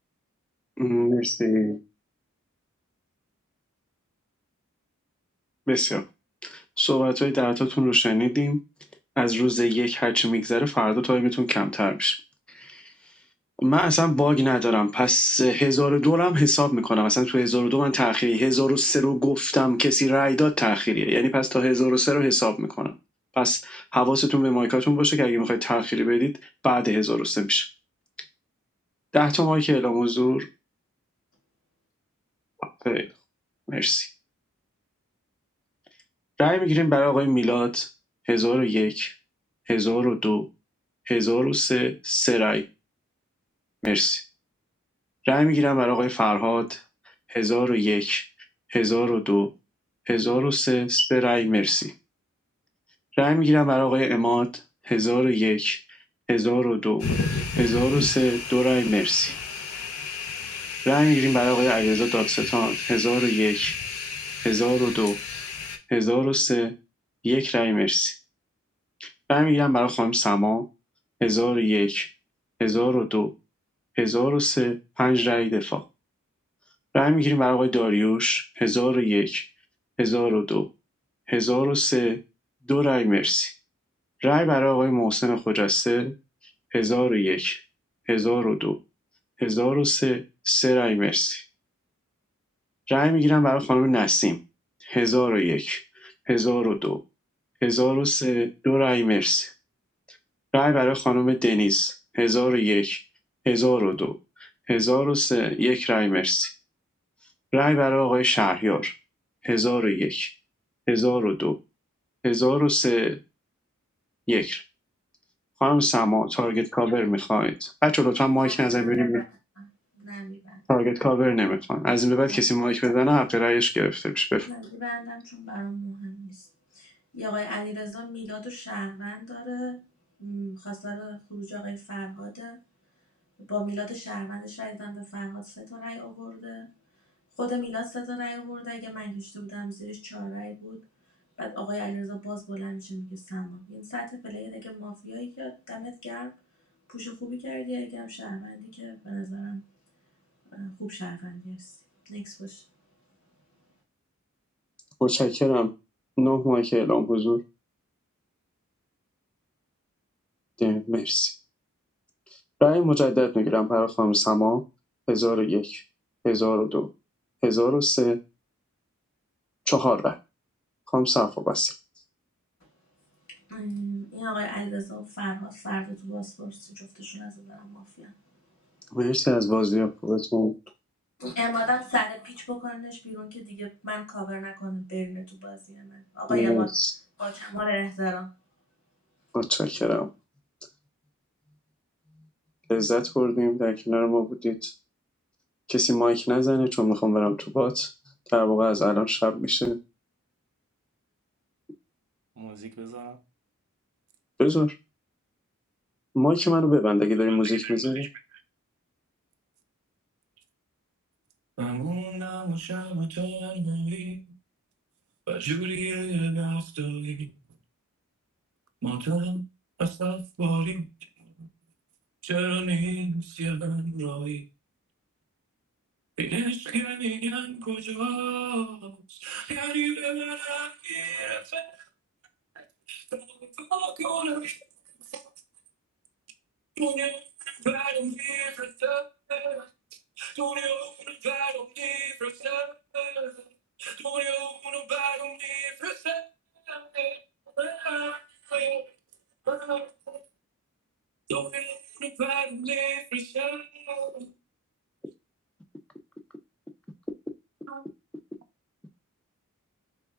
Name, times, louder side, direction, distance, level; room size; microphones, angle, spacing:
voice 1, 0.8-1.8 5.7-6.0 6.5-8.6 9.2-12.1 12.6-12.8 13.6-22.9 23.4-26.3 26.6-27.6 29.1-30.5 32.8-33.1 33.7-34.1 36.4-37.9 38.3-39.1 39.7-40.4 41.1-42.6 43.8-44.2 45.2-46.8 47.3-48.2 48.7-49.5 50.1-51.9 53.1-54.5 54.9-55.8 56.3-57.1 57.5-59.4 60.9-63.7 64.4-65.2 65.9-66.7 67.2-68.1 69.0-70.6 71.2-72.1 72.6-73.3 74.0-75.8 76.9-79.3 80.0-80.6 81.3-82.2 82.7-83.5 84.2-86.1 86.7-87.6 88.1-88.8 89.4-91.4 92.9-94.4 94.8-97.0 97.6-99.5 100.5-103.0 103.5-104.1 104.4-106.5 107.5-108.9 109.4-110.3 110.9-111.5 112.2-113.2 114.3-114.6 115.6-119.2 120.7-124.5 155.0-155.7 156.2-157.4 160.6-161.3 162.6-164.6 165.1-165.8 166.2-166.9 167.4-168.2 169.7-170.1 170.9-171.7 178.9-180.5 186.3-186.9 189.3-190.1 192.7-194.7 195.7-197.9 198.3-199.8 204.4-204.7 206.1-208.1, left 1 dB, 5° left, 0.4 m, -22 dB
sound 1, 57.0-65.8, left 4 dB, 85° left, 0.7 m, -31 dB
voice 2, 118.2-118.9 119.6-119.7 119.9-120.6 124.5-126.5 126.7-129.8 130.2-132.6 133.5-136.7 137.4-140.8 141.4-146.3 146.9-149.6 150.5-151.7 152.1-152.6 173.5-178.1 181.2-186.7 187.2-188.3, left 1 dB, 65° left, 1.8 m, -34 dB
voice 3, 202.4-203.2 207.3-208.1 211.6-214.2 215.3-217.3 218.8-219.4 219.8-220.9 221.2-221.5 222.2-224.5 226.2-231.8 232.6-234.6 235.1-235.2 236.8-239.7 240.2-243.4 243.8-246.3 246.7-247.2 247.6-248.8 249.5-250.2 251.3-254.3 257.7-257.8, right 5 dB, 80° right, 0.5 m, -31 dB
3.5 x 3.1 x 3.5 m
head